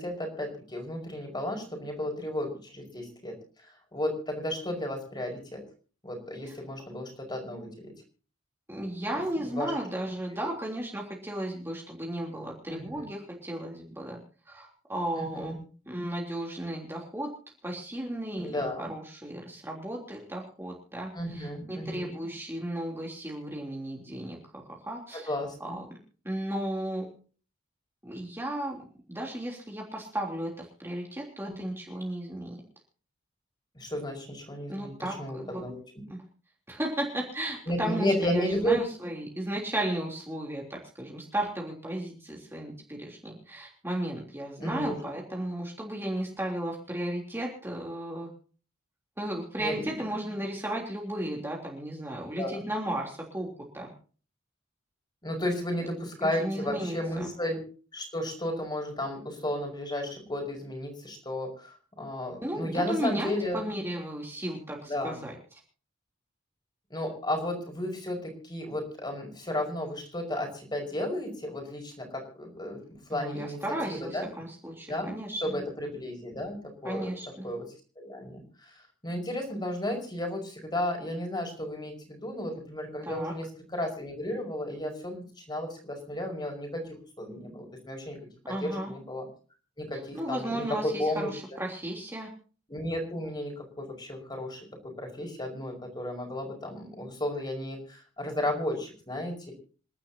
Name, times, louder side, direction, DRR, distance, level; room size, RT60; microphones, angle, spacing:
voice 1, 0.0-3.4 3.9-5.6 6.0-7.9 9.5-9.7 10.4-10.5 12.7-13.1 15.2-15.6 18.4-18.9 21.1-22.1 25.1-25.8 31.5-31.6 33.7-35.8 37.7-38.8 44.6-45.0 49.6-50.0 52.4-52.7 55.2-57.6 57.9-63.6 64.9-65.3 66.9-74.3 74.9-75.1 75.4-77.1 77.4-89.3 89.8-91.3 92.7-99.5, left 1 dB, 20° left, 2 dB, 5.4 m, -33 dB
voice 2, 8.7-14.2 14.5-15.5 15.8-17.3 17.6-25.3 25.6-26.0 26.2-27.1 28.0-32.6 34.7-35.6 36.1-36.2 36.7-48.3 49.2-53.5 53.7-53.9 56.4-56.9 62.4-65.6 73.1-75.6 76.8-77.5 83.0-83.3 88.5-88.9 90.1-92.3, right 1 dB, 10° right, -2 dB, 3.4 m, -35 dB
28.0 x 12.0 x 2.9 m, 0.40 s
head